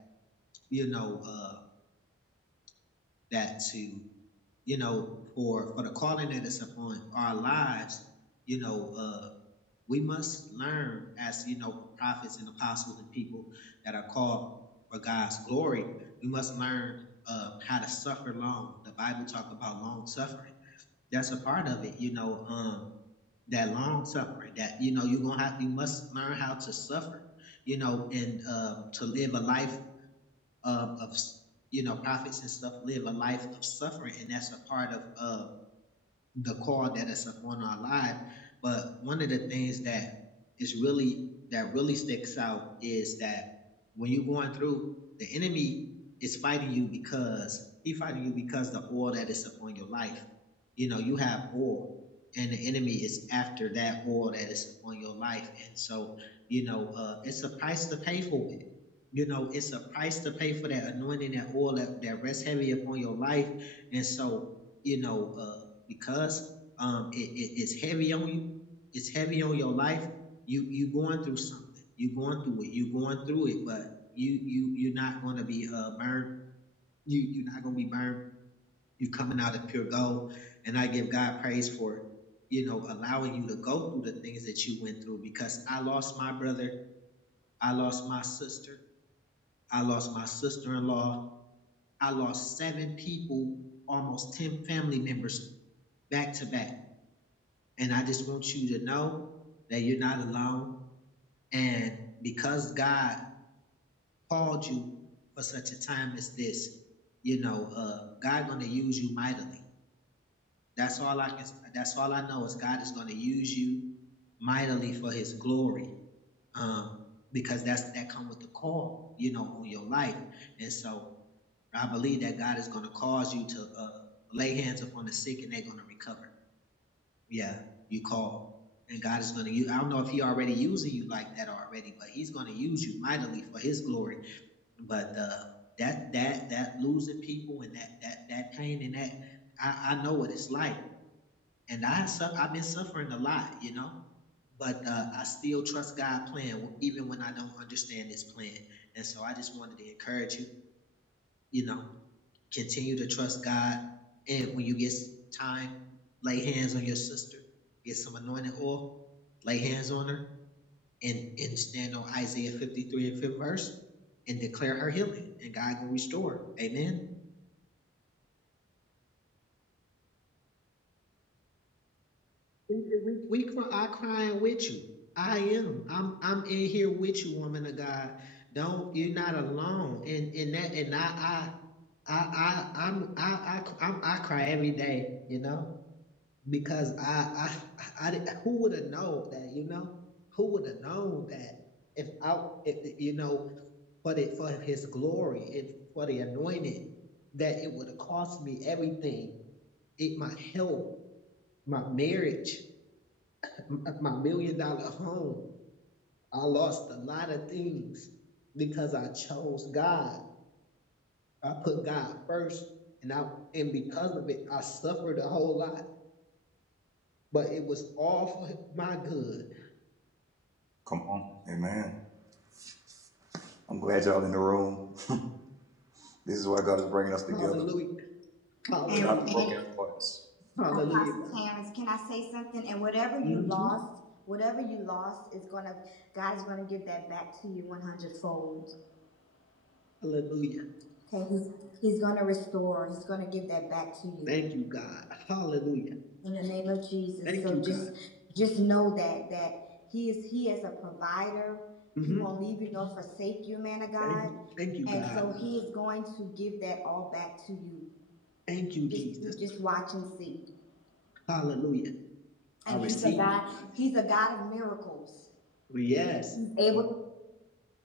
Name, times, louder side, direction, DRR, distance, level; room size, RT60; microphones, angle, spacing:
voice 1, 0.7-1.6 3.3-4.0 4.7-5.0 5.4-8.0 8.5-9.3 9.9-14.4 14.9-15.8 16.2-16.9 17.2-20.8 21.1-22.8 23.5-29.8 30.6-31.3 31.7-35.5 36.3-40.1 40.6-41.2 41.5-43.4 43.9-44.8 45.2-45.7 46.2-50.2 50.8-51.8 52.3-58.6 59.1-64.4 64.8-65.6 66.0-66.4 66.8-68.4 68.9-70.1 70.5-71.6 72.0-73.9 74.2-76.3 77.1-78.2 79.0-82.0 82.5-86.7 87.6-88.8 89.7-91.2 92.0-93.5 93.9-95.4 96.1-96.7 97.8-99.1 99.7-100.7 101.5-103.2 104.3-104.9 105.4-106.7 107.2-109.6 110.8-113.8 114.4-115.9 116.5-116.9 117.3-118.9 119.2-121.0 121.7-124.0 124.3-126.2 127.3-127.6 127.9-128.4 128.9-134.4 134.8-135.4 135.8-140.8 141.7-143.9 144.6-150.5 151.5-151.8 152.5-153.8 154.3-155.7 156.2-157.4 157.8-158.8 159.4-160.2 161.0-163.7 164.3-167.0 172.7-174.8 175.2-181.5 182.1-185.7 186.4-189.9 190.3-191.5 192.0-193.4 194.0-195.7 195.9-196.8 197.3-199.3 200.0-200.8 201.7-202.6 203.4-205.4 206.3-208.1 208.5-210.2 211.4-212.6 213.0-213.3 213.5-215.8 217.3-219.7 227.3-227.9 228.7-229.3 230.6-231.1 233.2-233.7 240.0-240.6 244.3-245.9 247.2-247.8 252.0-252.3 254.0-254.2 254.6-255.2 258.5-259.3 261.3-261.9 262.7-263.2 265.7-266.4 266.7-266.8, left 2 dB, 40° left, 6 dB, 1.1 m, -33 dB
voice 2, 220.9-221.9 222.6-223.0 223.3-225.2 226.0-227.5 229.0-230.2, equal, 15° right, 4 dB, 0.8 m, -31 dB
voice 3, 228.9-229.5 230.7-231.1 231.3-233.8 234.3-238.6 241.1-241.4 241.8-244.3 246.2-249.5 249.9-251.6 252.1-254.3 254.9-257.9 258.9-260.4 262.6-265.1 266.4-266.8, left 1 dB, 85° left, 2 dB, 1.3 m, -32 dB
16.0 x 5.6 x 5.8 m, 1.0 s
head